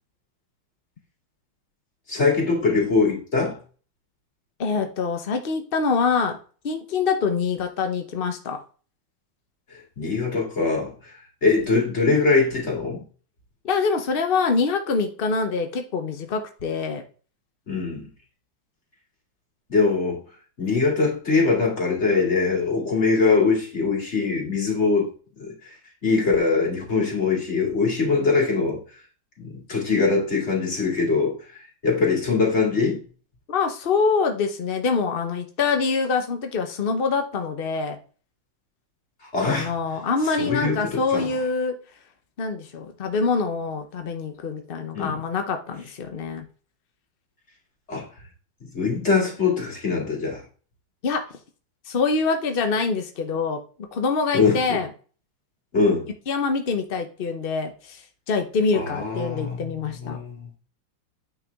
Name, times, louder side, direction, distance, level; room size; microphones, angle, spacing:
voice 1, 2.1-3.6 9.7-13.0 17.7-18.1 19.7-20.2 20.6-25.1 25.4-25.7 26.0-29.0 29.4-31.6 31.8-33.0 39.2-39.7 40.4-41.3 44.9-45.2 47.9-48.1 48.7-50.4 54.3-54.8 55.7-56.1 58.7-59.7 60.0-60.5, left 4 dB, 35° left, 2.8 m, -22 dB
voice 2, 4.6-6.4 6.6-8.6 13.6-17.0 33.5-38.0 39.4-41.8 42.4-46.5 51.0-51.3 51.9-53.6 53.9-54.9 56.3-60.2, left 4 dB, 60° left, 0.5 m, -25 dB
9.1 x 6.0 x 3.5 m
omnidirectional pair, 2.2 m